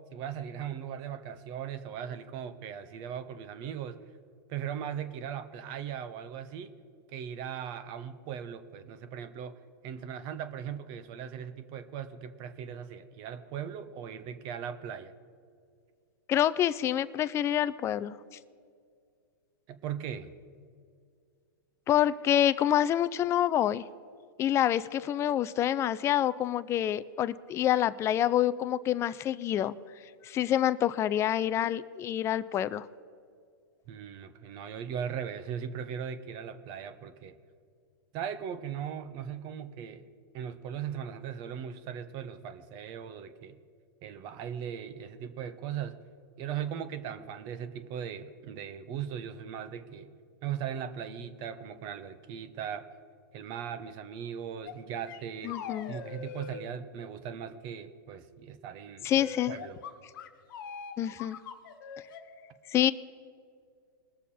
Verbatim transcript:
Si voy a salir a un lugar de vacaciones o voy a salir como que así de vago con mis amigos, prefiero más de que ir a la playa o algo así que ir a, a un pueblo, pues no sé, por ejemplo, en Semana Santa, por ejemplo, que suele hacer ese tipo de cosas, ¿tú qué prefieres hacer? ¿Ir al pueblo o ir de que a la playa? Creo que sí me prefiero ir al pueblo. Eh, ¿Por qué? Porque como hace mucho no voy y la vez que fui me gustó demasiado, como que ahorita- y a la playa voy como que más seguido. Sí se me antojaría ir al, ir al pueblo. Mm, ok, no, yo, yo al revés, yo sí prefiero de que ir a la playa porque, ¿sabe? Como que no, no sé, como que en los pueblos en Semana Santa se suele mucho usar esto de los fariseos, o de que el baile y ese tipo de cosas. Yo no soy como que tan fan de ese tipo de, de gustos, yo soy más de que me gusta estar en la playita, como con alberquita, el mar, mis amigos, yate, Ujú. como que ese tipo de salidas me gustan más que pues estar en, en Sí, un sí. pueblo. Ujú. Sí,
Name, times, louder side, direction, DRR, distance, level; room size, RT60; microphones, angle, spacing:
voice 1, 0.1-4.0 4.5-6.7 7.1-9.5 9.8-15.1 19.7-20.3 33.9-37.4 38.1-40.1 40.3-43.6 44.0-46.0 46.4-50.1 50.4-52.9 53.3-55.6 55.9-59.8, right 8 dB, 40° right, 11 dB, 1.0 m, -38 dB
voice 2, 16.3-18.2 21.9-23.9 24.4-29.7 30.2-32.9 55.4-55.9 59.0-59.6 61.0-61.4 62.7-62.9, left 11 dB, 20° left, 15 dB, 0.4 m, -27 dB
sound 1, 54.7-54.8 55.1-56.6 59.2-62.2, left 7 dB, 60° left, 1.3 m, -42 dB
21.0 x 7.1 x 4.3 m, 2.2 s
hypercardioid pair, 130°, 12 cm